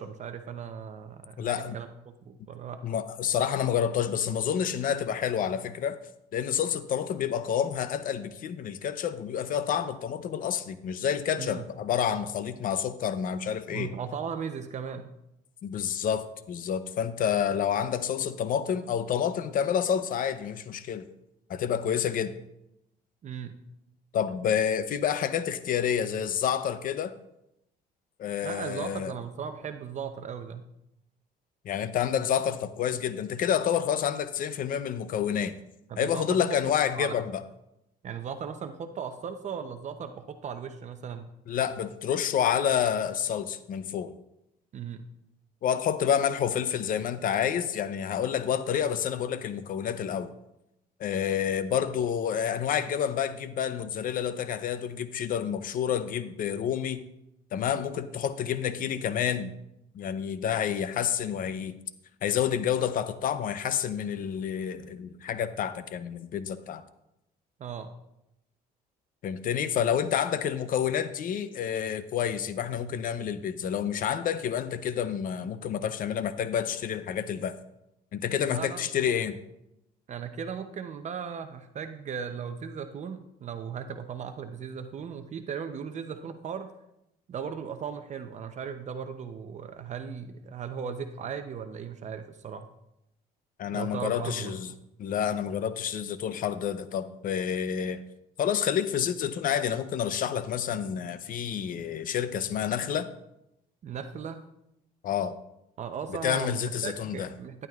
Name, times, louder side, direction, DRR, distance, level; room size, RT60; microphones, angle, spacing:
voice 1, 0.0-2.8 11.4-11.7 13.7-15.1 23.2-23.6 28.4-30.6 35.9-36.4 36.9-37.2 38.0-41.3 44.7-45.0 67.6-67.9 78.4-79.1 80.1-86.7 87.3-92.7 93.7-94.6 103.8-104.4 105.8-107.7, right 7 dB, 45° right, 8 dB, 0.7 m, -37 dB
voice 2, 1.4-1.8 2.8-6.0 6.3-13.9 15.6-21.1 21.5-22.3 24.1-27.1 28.2-29.1 31.6-35.5 36.0-37.4 41.5-44.1 45.6-50.3 51.0-57.0 57.5-59.5 59.9-61.7 62.2-66.8 69.2-77.6 78.1-79.4 93.6-94.7 95.0-98.0 98.4-103.1 105.0-105.3 106.2-107.3, left 8 dB, 55° left, 12 dB, 0.6 m, -29 dB
12.0 x 11.0 x 2.4 m, 0.86 s
cardioid pair, 110°, 17 cm